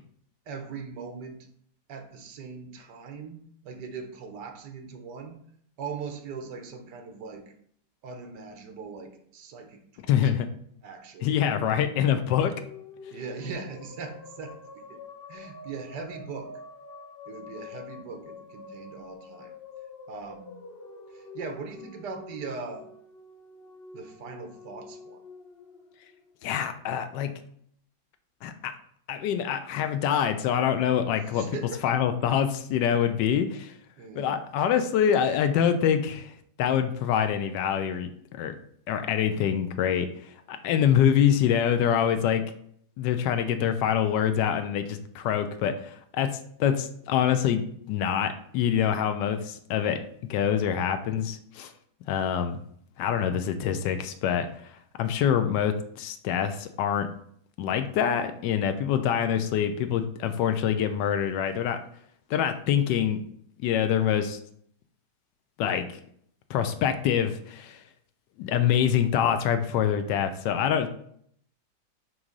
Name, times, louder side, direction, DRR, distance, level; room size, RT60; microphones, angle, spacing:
voice 1, 0.5-1.4 1.9-5.4 5.8-7.5 8.0-10.4 10.8-11.5 13.1-14.6 14.9-15.0 15.3-16.5 17.3-19.5 20.1-20.5 21.1-22.9 23.9-25.2 31.3-31.8 34.0-34.4, right 5 dB, 75° right, 5 dB, 1.5 m, -40 dB
voice 2, 10.1-10.5 11.2-12.5 26.4-27.3 28.4-28.7 29.1-31.5 31.8-33.7 34.2-36.3 36.6-38.1 38.4-38.5 38.9-40.1 40.5-42.4 43.0-50.0 50.3-51.7 52.1-52.6 53.0-54.7 55.0-57.1 57.6-61.8 62.3-63.2 63.6-64.4 65.6-65.8 66.5-67.8 68.4-70.9, left 9 dB, 85° left, 8 dB, 1.2 m, -25 dB
sound 1, 12.2-26.7, left 4 dB, 60° left, 0.6 m, -47 dB
6.0 x 3.2 x 5.2 m, 0.65 s
omnidirectional pair, 1.8 m